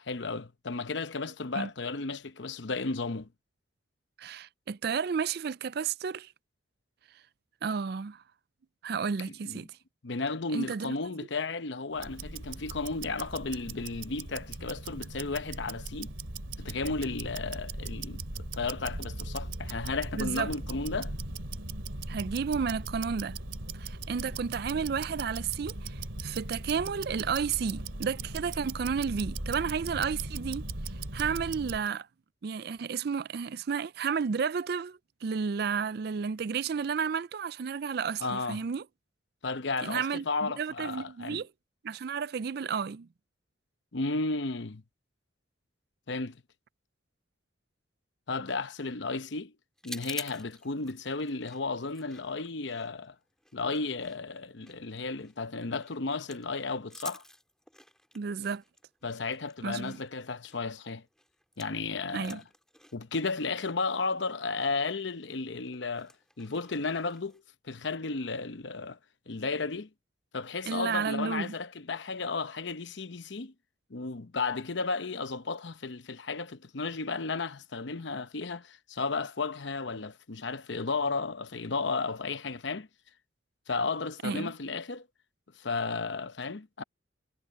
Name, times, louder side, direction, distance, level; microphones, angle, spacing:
voice 1, 0.0-3.3 9.4-9.6 10.0-16.1 16.6-21.1 38.2-38.7 39.4-41.4 43.9-44.8 46.1-46.4 48.3-49.5 49.8-53.1 53.5-57.2 59.0-61.0 61.6-62.4 62.9-66.1 66.4-69.0 69.3-69.9 70.3-73.5 73.9-82.9 83.7-85.1 85.6-86.8, left 3 dB, 65° left, 0.9 m, -34 dB
voice 2, 4.2-6.3 7.6-8.2 8.8-9.7 10.5-10.9 20.1-20.5 22.1-23.4 23.8-30.6 31.1-32.1 32.4-38.8 39.8-41.5 41.8-43.1 58.1-58.6 59.6-60.0 62.1-62.4 70.7-71.5 84.2-84.5, right 6 dB, 55° right, 0.4 m, -32 dB
Tick-tock, 11.9-31.9, right 2 dB, 85° right, 2.7 m, -39 dB
sound 1, 49.8-61.9 62.1-67.4, left 1 dB, 5° left, 2.8 m, -50 dB
head